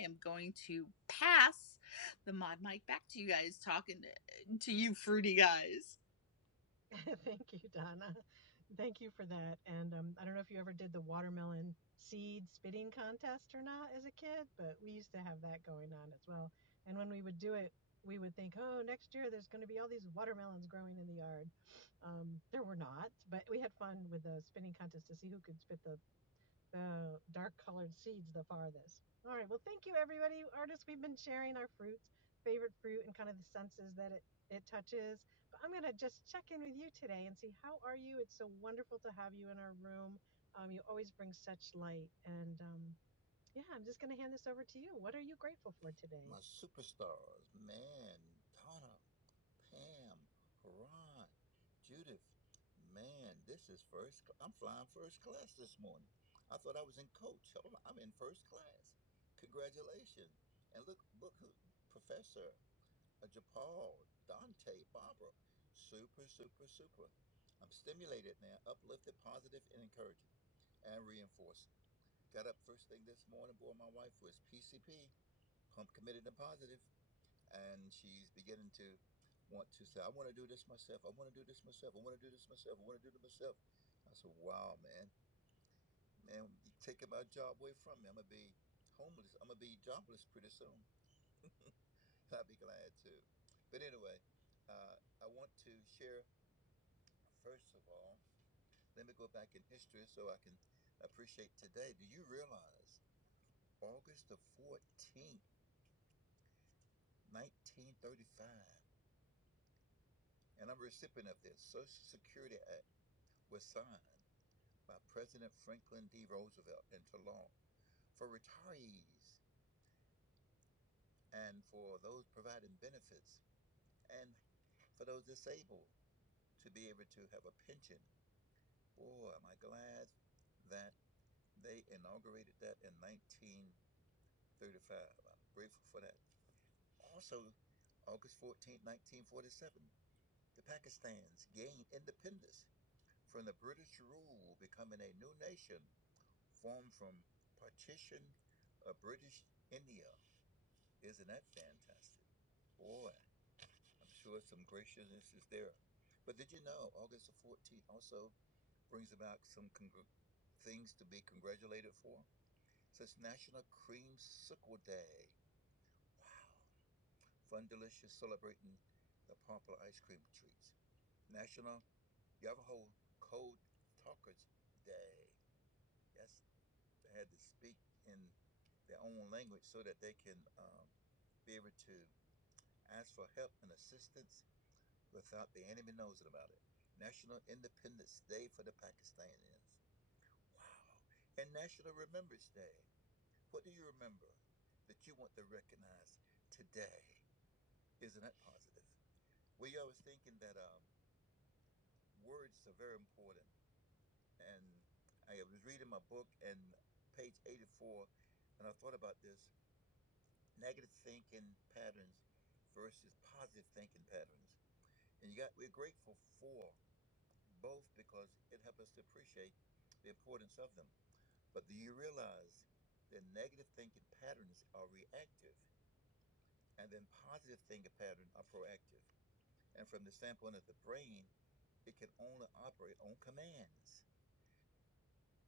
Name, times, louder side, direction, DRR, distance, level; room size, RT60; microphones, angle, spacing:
voice 1, 0.0-1.5 1.8-5.8, left 6 dB, 85° left, 1.4 m, -36 dB
voice 2, 6.9-16.5 16.9-17.7 18.0-26.0 26.7-32.0 32.4-34.2 34.5-35.2 35.5-40.2 40.5-43.0 43.5-46.4, right 3 dB, 55° right, 1.2 m, -48 dB
voice 3, 46.2-49.0 49.6-50.3 50.6-51.3 51.8-52.2 52.8-58.8 59.4-60.4 60.7-62.6 63.2-65.3 65.6-67.1 67.6-70.3 70.8-71.7 72.3-75.1 75.7-76.8 77.5-79.0 79.5-83.6 84.1-85.1 86.2-88.5 88.9-90.8 91.4-91.7 92.0-93.2 93.7-94.2 94.7-96.3 97.4-98.2 98.7-100.6 101.0-103.0 103.8-105.4 107.2-108.8 110.6-112.8 113.5-114.2 114.9-117.5 117.9-119.4 121.3-123.4 124.1-124.4 124.8-125.9 126.6-128.1 129.0-130.1 130.6-130.9 131.6-133.7 134.6-136.2 137.0-137.5 138.0-139.9 140.7-142.7 143.3-146.3 146.6-147.2 147.6-148.4 148.8-149.4 149.7-150.4 151.0-152.2 152.8-153.2 153.6-155.8 156.3-158.3 158.9-160.1 160.6-162.3 162.9-165.3 166.2-166.7 167.2-168.8 169.3-170.7 171.3-171.8 172.4-172.9 173.2-173.6 174.0-174.4 174.8-175.3 176.1-176.4 177.0-177.8 178.0-178.3 178.9-180.9 181.5-182.1 182.8-184.4 185.1-186.6 187.0-189.6 190.2-192.8 193.5-194.4 194.9-196.2 196.5-197.2 198.0-198.8 199.6-200.9 202.1-203.5 204.4-204.8 205.3-206.8 207.1-208.1 208.6-209.5 210.6-212.2 212.7-214.5 214.8-216.8 217.5-219.5 220.0-222.6 223.1-225.5 226.8-229.0 229.7-231.3 231.9-234.0, right 3 dB, 35° right, 6.0 m, -57 dB
open air
head